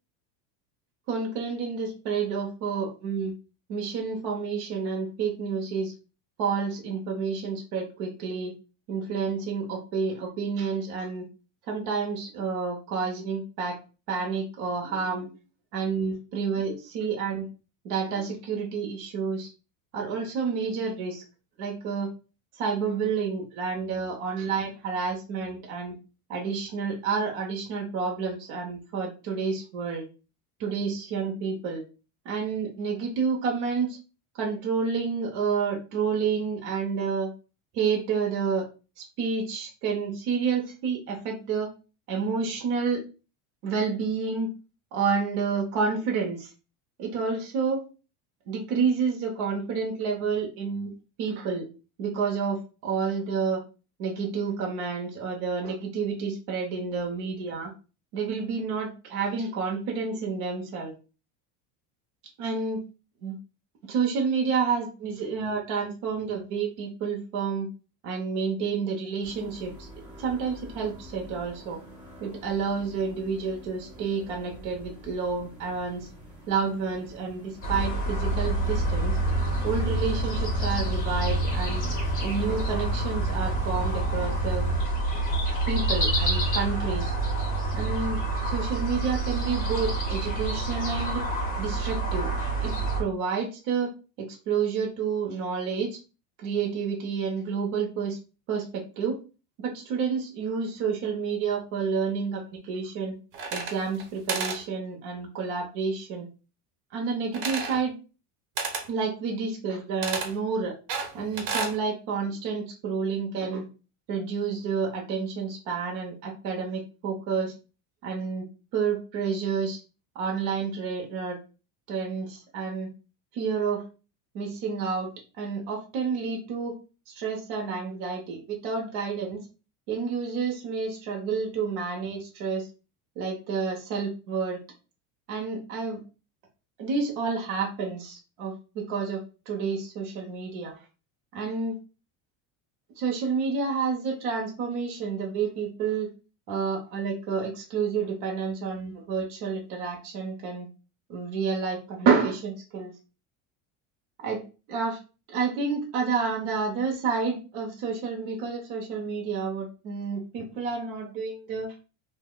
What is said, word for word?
concurrent in the spread of uh, mm, misinformation and fake news is false information spread quickly, influencing opi- opinions and sometimes uh, causing pac- panic or harm, and privacy and data security issues are also major risk, like uh, cyberbullying and uh, online harassment and additional are additional problems and for today's world, today's young people. And negative comments, controlling uh, trolling and uh, hate uh, the speech can seriously affect the emotional well-being and uh, confidence. It also decreases the confidence level in people because of all the negative comments or the negativity spread in the media. They will be not having confidence in themselves. And social media has mis- uh, transformed the way people form and maintain the relationships. Sometimes it helps it also. It allows the individual to stay connected with loved ones, loved ones, and despite physical distance, old relationships are revived and, and new connections are formed across the people and countries. And social media can be both educational and destructive. It provides the exposure to knowledge, creativity, and global pers- perspective. But students use social media for learning, communication, exams preparation, and collaboration. On the negative side, like we discussed, the ignore and some like constant scrolling can reduce the attention span and academic focus, and peer pressures, online tra- uh, trends, and fear of missing out, and often lead to stress and anxiety. Without guidance, young users may struggle to manage stress, like the self worth. And I this all happens of because of today's social media. And social media has the transformation the way people uh, are like uh, exclusive dependence on virtual interaction can real life communication skills. I uh, I think other on the other side of social, because of social media, what mm, people are not doing the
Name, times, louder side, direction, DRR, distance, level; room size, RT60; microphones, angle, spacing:
voice 1, 1.1-3.3 3.7-5.9 6.4-8.5 8.9-11.2 11.7-13.8 14.1-15.3 15.7-17.5 17.8-19.5 19.9-21.2 21.6-22.1 22.5-25.9 26.3-30.0 30.6-31.8 32.2-34.0 34.3-37.3 37.7-38.7 39.0-41.7 42.1-43.0 43.6-44.5 44.9-46.5 47.0-47.8 48.5-50.9 51.2-51.7 52.0-53.6 54.0-57.7 58.1-60.9 62.4-62.8 63.2-63.3 63.9-67.7 68.0-69.9 70.2-71.8 72.2-76.1 76.5-79.2 79.6-81.9 82.2-84.7 85.7-87.1 87.7-91.2 91.6-92.3 92.6-93.9 94.2-96.0 96.4-98.2 98.5-99.2 99.6-102.4 102.7-103.2 103.5-106.3 106.9-107.9 108.9-110.7 111.1-113.6 114.1-117.5 118.0-118.5 118.7-119.8 120.1-121.4 121.9-122.9 123.3-123.8 124.3-125.1 125.4-126.7 127.1-129.4 129.9-132.7 133.2-134.6 135.3-136.0 136.8-140.8 141.3-141.8 143.0-146.1 146.5-150.7 151.1-152.9 154.2-154.4 154.7-155.0 155.3-161.7, right 5 dB, 50° right, 0 dB, 0.7 m, -29 dB
sound 1, 69.2-84.8, right 1 dB, 10° right, 0.4 m, -44 dB
sound 2, 77.6-93.0, right 2 dB, 20° left, 0.7 m, -27 dB
sound 3, 103.3-104.0 104.3-104.6 107.3-107.8 108.6-108.9 110.0-110.3 110.9-111.8, right 5 dB, 85° right, 1.0 m, -31 dB
2.7 x 2.1 x 3.6 m, 0.33 s
cardioid pair, 175°, 43 cm